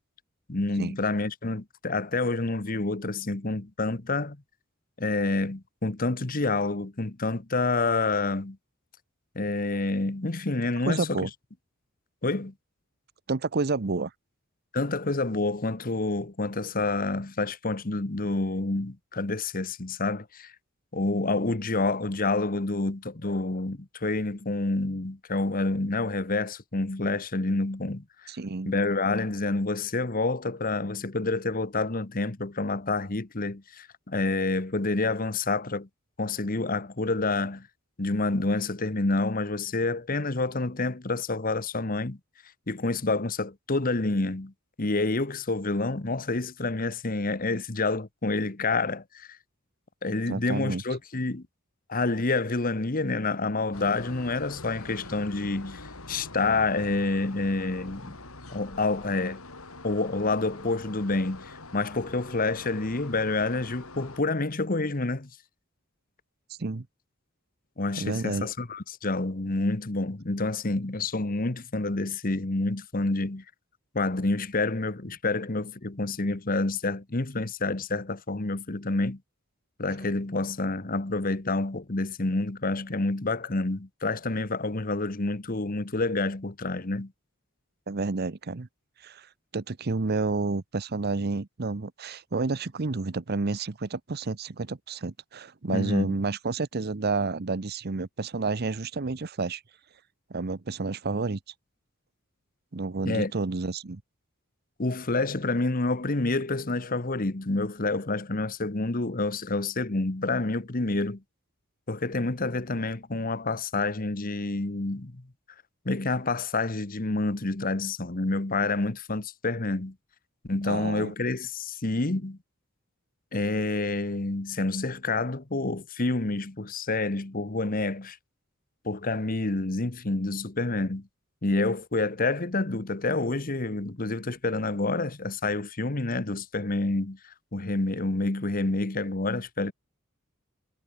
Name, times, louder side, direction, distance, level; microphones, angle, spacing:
voice 1, 0.5-4.4 5.0-8.6 9.3-11.3 12.2-12.5 14.7-20.5 20.9-28.0 28.6-35.9 36.2-37.7 38.0-42.2 42.7-44.5 44.8-49.4 50.0-51.5 51.9-55.8 56.1-58.2 58.5-59.4 59.8-65.3 67.8-73.4 73.9-79.2 79.8-87.1 95.7-96.2 103.0-103.3 104.8-111.2 111.9-115.3 115.8-119.9 120.5-122.4 123.3-128.2 128.8-131.1 131.4-139.7, left 3 dB, 40° left, 1.2 m, -28 dB
voice 2, 10.9-11.3 13.3-14.1 28.3-28.7 50.3-50.8 66.6-66.9 68.0-68.5 87.9-88.7 89.0-89.3 89.5-99.6 100.3-101.4 102.7-104.0 120.6-121.1, right 3 dB, 45° right, 0.8 m, -30 dB
sound 1, 53.7-64.2, left 2 dB, 85° left, 5.6 m, -44 dB
head